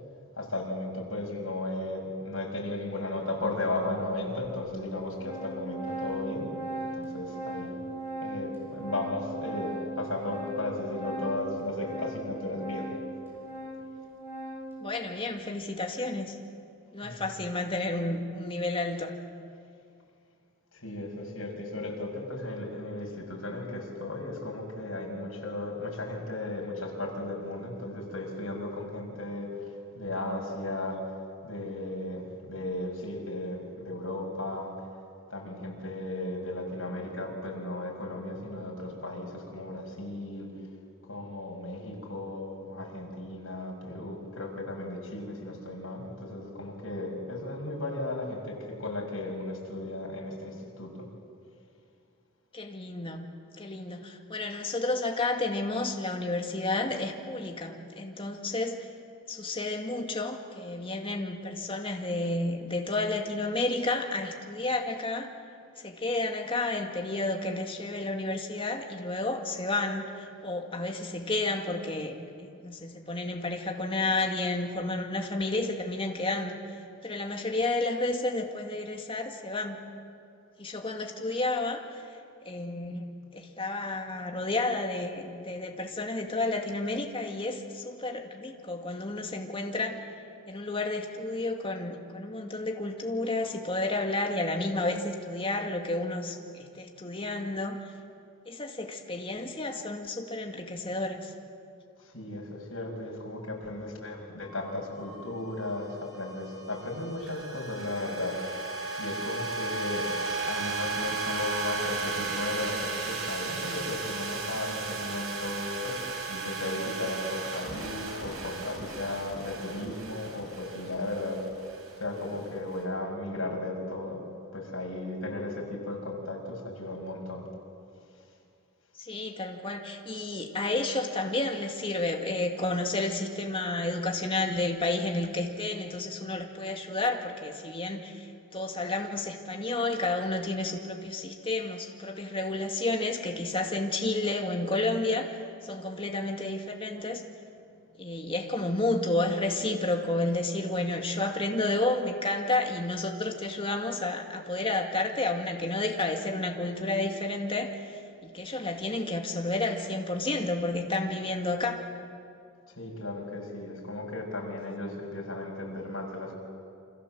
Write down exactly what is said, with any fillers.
Hasta el momento pues no he, no he tenido ninguna nota por debajo de noventa, entonces digamos que hasta el momento todo bien. Entonces ahí eh, vamos eh, pasando, por así decirlo, todas las asignaturas bien. Bueno, bien, felicitaciones. No es fácil mantener un, un nivel alto. Sí, eso es cierto, y sobre todo que pues en el, en el instituto en el que estoy es como que hay mucho, mucha gente de muchas partes del mundo, entonces estoy estudiando con gente de Asia, de, de, sí, de, de Europa, también gente de Latinoamérica, pues no de Colombia, sino de otros países como Brasil, como México, Argentina, Perú, creo que también de Chile, si no estoy mal. Entonces como que es, es muy variada la gente que, con la que uno estudia en este instituto. Qué lindo, qué lindo. Bueno, nosotros acá tenemos, la universidad es pública, entonces sucede mucho que vienen personas de, de toda Latinoamérica a estudiar acá, se quedan acá el periodo que les lleve la universidad y luego se van, o a veces se quedan porque, no sé, se ponen en pareja con alguien, forman una familia y se terminan quedando, pero la mayoría de las veces después de egresar se van. Y yo cuando estudiaba eh, estaba rodeada de, de, de personas de toda Latinoamérica y es súper rico cuando uno se encuentra en un lugar de estudio con, con un montón de culturas y poder hablar y a la misma vez estudiar lo que uno esté estudiando. Esas experiencias son súper enriquecedoras. Sí, eso es cierto, es como que aprendes de, de tantas culturas, aprendes, aprendes muchas cosas, la verdad, y es como que a mí me gusta aprender de nuevas ahí tener ese tipo de contactos ayuda un montón. Sí, tal cual. Y a ellos también les sirve eh, conocer el sistema educacional del país en el que estén, entonces uno les puede ayudar, porque si bien todos hablamos español, cada uno tiene sus propios sistemas, sus propias regulaciones, que quizás en Chile o en Colombia son completamente diferentes, y es como mutuo, es recíproco el decir, bueno, yo aprendo de vos, me encanta, y nosotros te ayudamos a, a poder adaptarte a una que no deja de ser una cultura diferente y que ellos la tienen que absorber al cien por ciento porque están viviendo acá. Sí, claro que sí, es como que también ellos empiezan a entender más de las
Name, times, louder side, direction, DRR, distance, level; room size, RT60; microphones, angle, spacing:
voice 1, 0.4-6.5 6.8-7.8 8.2-12.9 17.0-17.4 20.7-31.1 31.4-34.7 35.3-40.5 41.1-51.1 102.0-108.4 109.0-110.1 110.5-121.7 122.0-124.2 124.5-127.5 162.7-166.3, left 2 dB, 75° left, 0 dB, 6.4 m, -35 dB
Organ, 3.5-3.6 4.4-4.5 4.9-14.8, right 2 dB, 10° right, 7.4 m, -38 dB
voice 2, 14.8-16.4 16.9-19.1 52.5-58.9 59.3-65.3 65.8-76.6 77.0-79.8 80.6-82.2 82.4-90.1 90.5-97.9 98.5-101.3 128.9-147.2 148.0-161.8, left 2 dB, 25° left, 2 dB, 2.3 m, -31 dB
sound 1, 104.4-122.7, right 4 dB, 85° right, 5.1 m, -36 dB
28.5 x 26.0 x 7.7 m, 2.4 s
head